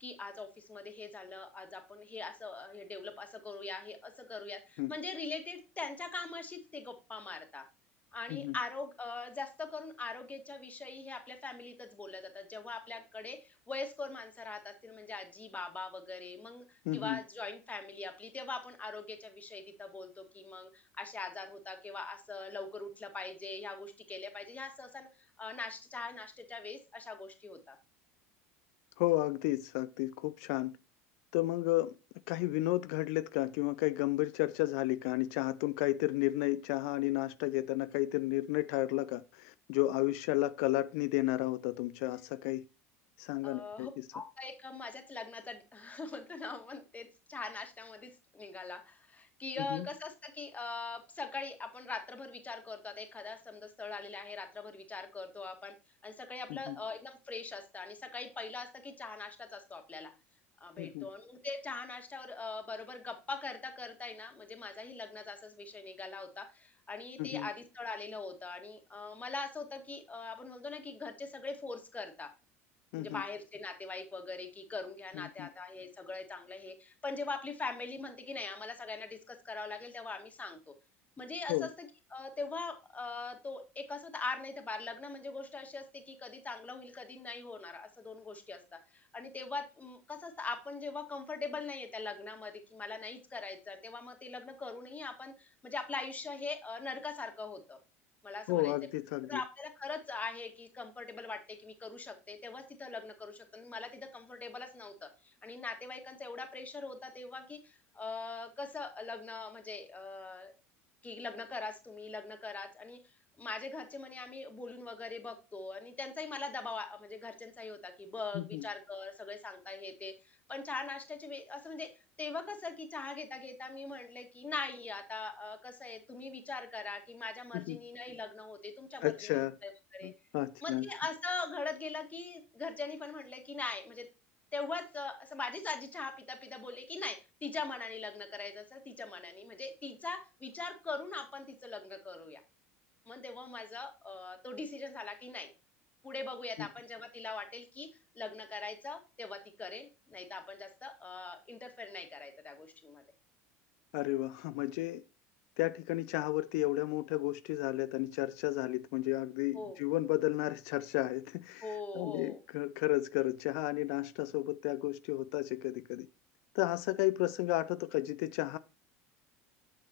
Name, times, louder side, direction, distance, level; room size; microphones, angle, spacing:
voice 1, 0.0-7.6 8.1-25.1 25.4-27.8 43.4-55.7 56.0-60.1 60.6-72.3 72.9-80.7 81.2-88.6 88.9-97.8 98.2-98.7 99.2-110.5 111.0-113.0 113.4-121.9 122.2-130.1 130.6-134.1 134.5-142.4 143.1-145.5 146.0-147.9 148.1-153.0 159.5-159.8 161.6-162.4, left 3 dB, 20° left, 1.8 m, -42 dB
voice 2, 16.9-17.2 29.0-30.7 31.3-31.9 32.3-42.6 43.2-43.9 49.6-49.9 56.5-56.8 60.8-61.1 67.2-67.5 72.9-73.2 75.1-75.5 81.5-81.7 98.5-99.4 118.3-118.6 127.5-127.8 129.0-129.5 130.0-130.9 146.6-146.7 153.9-155.0 155.6-166.1 166.5-168.6, left 18 dB, 65° left, 0.4 m, -32 dB
8.5 x 6.5 x 2.9 m
hypercardioid pair, 75°, 8 cm